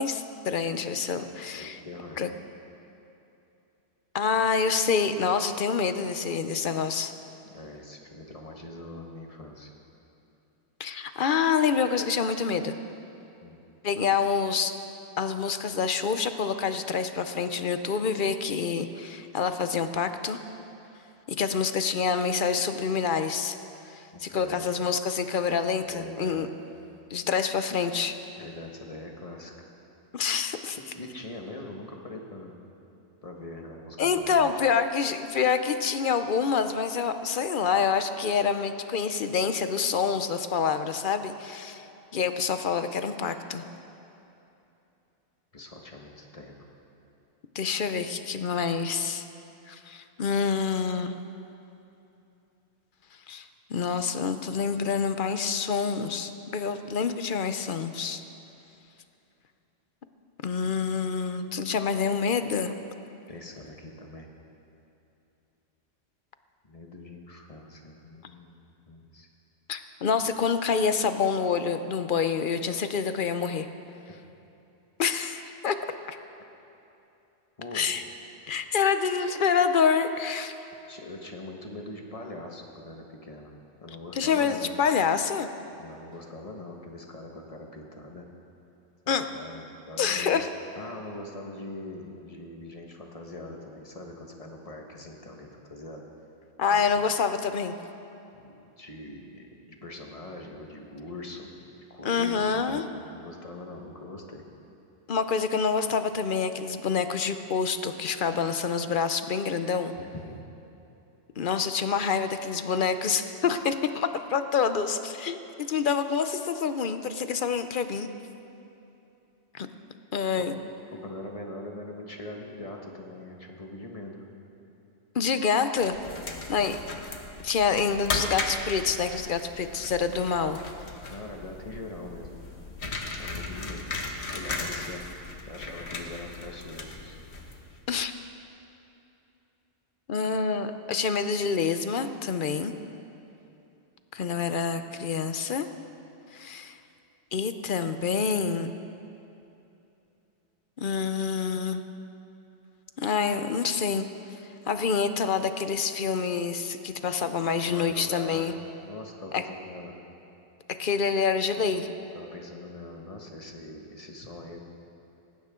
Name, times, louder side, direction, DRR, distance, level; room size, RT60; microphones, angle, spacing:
voice 1, 0.0-1.8 2.2-2.3 4.1-7.1 10.8-12.8 13.8-14.7 15.2-20.4 21.3-23.6 23.9-26.5 27.1-28.1 30.1-30.8 34.0-41.9 42.1-43.6 47.5-49.2 49.7-51.1 53.3-58.2 60.4-62.7 69.7-73.7 75.0-75.8 76.1-76.2 77.7-78.0 78.5-80.5 84.2-85.5 89.1-89.3 90.0-90.5 96.6-97.8 102.0-102.8 105.1-109.9 111.4-118.1 119.5-119.7 120.1-120.5 125.1-126.0 126.5-126.8 127.4-130.6 137.9-138.1 140.1-142.7 144.1-145.7 146.3-146.8 147.3-148.7 150.8-151.8 153.0-154.1 154.7-158.5 159.3-159.4 160.8-161.9, left 6 dB, 55° left, 9 dB, 0.8 m, -27 dB
voice 2, 1.2-2.2 7.5-9.7 13.4-13.6 24.1-24.7 25.7-26.5 28.4-29.7 30.9-32.6 33.2-34.5 45.5-46.5 63.3-64.3 66.6-68.5 68.9-69.3 77.6-77.9 80.9-83.5 83.8-84.7 85.8-88.3 89.0-89.6 89.9-90.4 90.7-96.0 96.7-97.0 98.4-104.4 110.0-110.4 120.4-120.5 120.9-124.2 126.1-126.7 131.1-132.8 133.1-133.9 134.3-135.0 135.5-137.2 157.5-158.5 158.8-160.0 161.6-164.6, left 2 dB, 30° left, 1 dB, 1.5 m, -42 dB
sound 1, 125.8-137.8, left 3 dB, 70° left, 1.4 m, -37 dB
19.0 x 16.0 x 3.8 m, 2.8 s
omnidirectional pair, 1.2 m